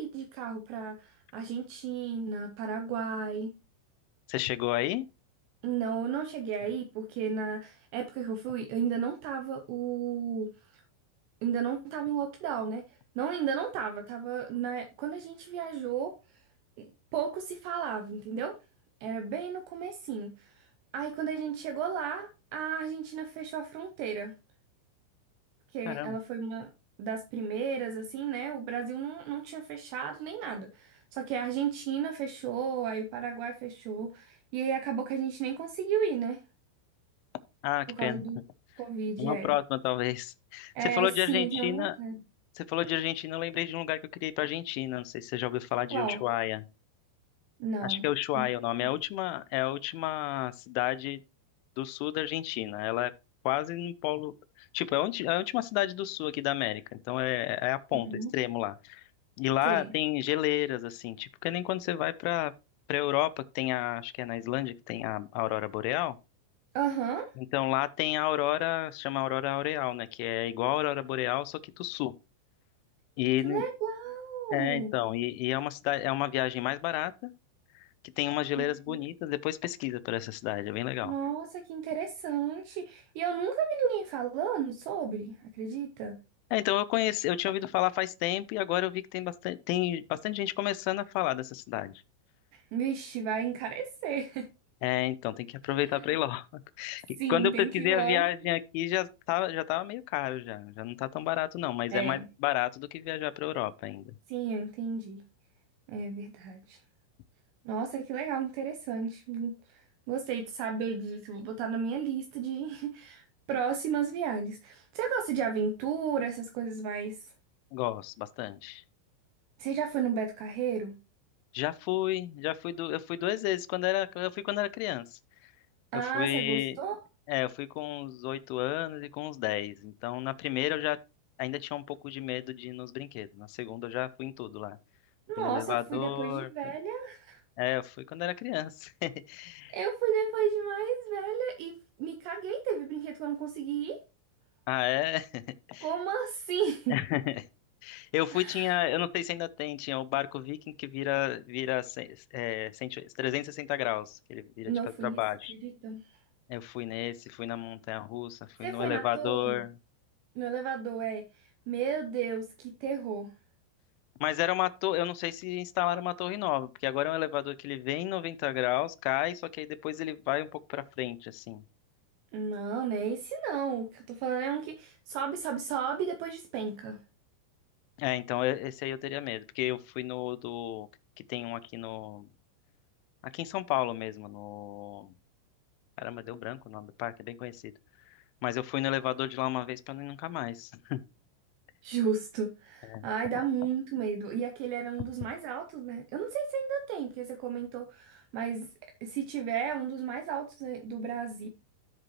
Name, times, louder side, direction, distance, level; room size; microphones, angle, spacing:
voice 1, 0.0-3.5 5.6-10.8 11.4-12.8 13.2-16.2 16.8-16.9 17.1-18.6 19.0-20.7 20.9-24.3 25.7-26.7 27.0-36.4 38.0-38.4 38.8-39.5 40.8-42.2 45.9-46.2 47.6-48.0 48.3-48.5 48.8-48.9 57.9-58.3 59.7-59.9 66.8-67.3 73.4-74.9 78.6-79.0 81.0-86.2 92.5-94.5 97.2-98.3 101.9-102.2 104.3-105.2 105.9-106.8 107.7-117.3 119.6-121.0 125.9-127.0 135.3-137.4 139.7-144.0 145.8-147.0 148.3-148.7 154.7-155.2 155.5-156.0 158.6-159.6 160.4-163.3 172.3-177.0 191.8-198.7 199.0-201.5, right 7 dB, 85° right, 2.4 m, -33 dB
voice 2, 4.3-5.1 25.9-26.2 37.6-38.2 39.2-42.0 42.6-46.6 47.8-51.2 51.8-53.1 53.5-58.1 58.3-59.0 59.4-62.5 62.9-66.2 67.4-72.1 73.2-73.7 74.5-77.3 78.2-81.1 86.5-91.9 94.8-96.5 96.8-104.1 117.7-118.8 121.5-125.0 125.9-126.8 127.3-131.0 131.4-134.8 135.4-136.5 137.6-139.7 144.7-145.4 145.7-145.9 146.9-147.4 147.8-152.1 152.3-154.7 155.0-155.5 156.5-159.7 164.2-171.6 178.0-180.9 181.3-182.3 183.3-185.1 186.0-187.7 188.4-191.0 192.9-193.0, left 16 dB, 85° left, 2.8 m, -31 dB
14.5 x 5.0 x 3.0 m
omnidirectional pair, 6.0 m